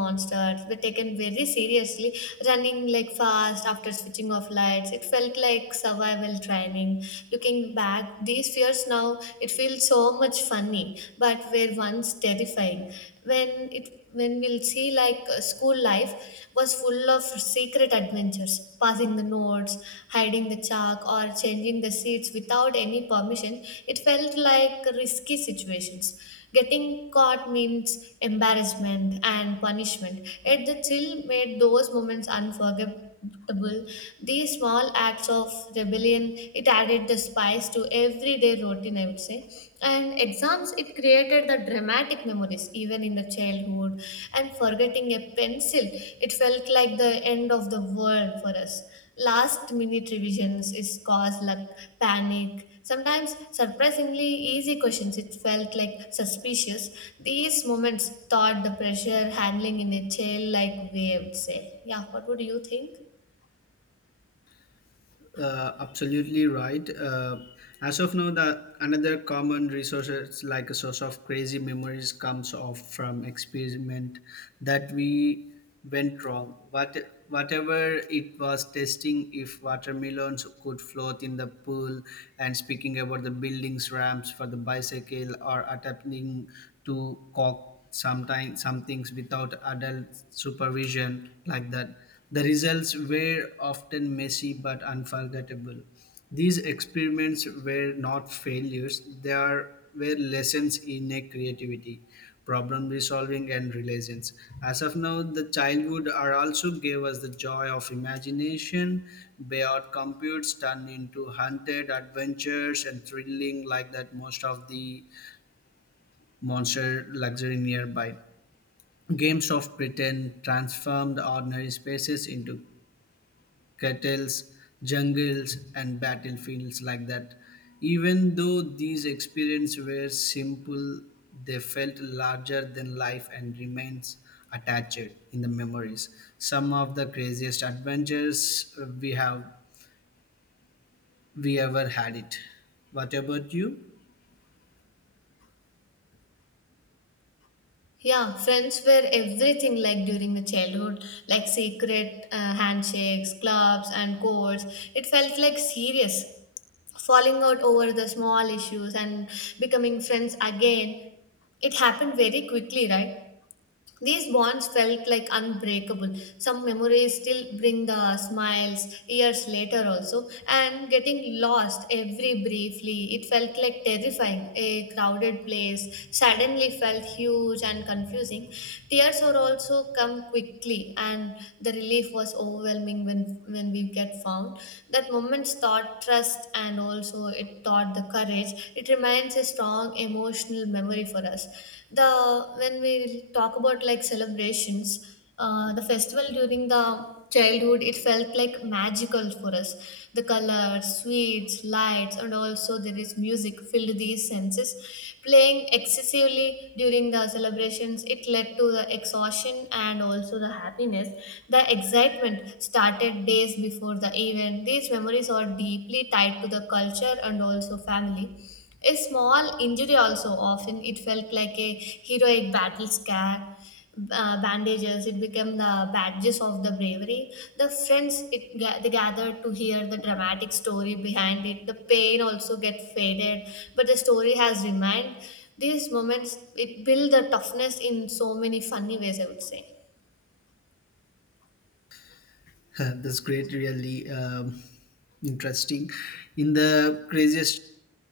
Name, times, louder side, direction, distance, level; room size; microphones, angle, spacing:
voice 1, 0.0-13.8 14.1-28.0 28.2-33.0 33.2-48.8 49.2-52.5 52.9-62.9 148.0-156.2 156.9-160.9 161.6-163.1 164.0-195.0 195.4-197.1 197.3-239.6, left 3 dB, 80° left, 2.5 m, -25 dB
voice 2, 65.3-75.4 75.8-87.6 87.9-91.9 92.3-95.8 96.3-99.7 99.9-115.4 116.4-118.2 119.1-122.7 123.8-124.4 124.8-131.0 131.3-139.5 141.3-142.6 142.9-143.8 241.9-242.2 242.7-244.7 245.2-247.6, left 4 dB, 50° left, 1.1 m, -29 dB
30.0 x 27.5 x 6.1 m
head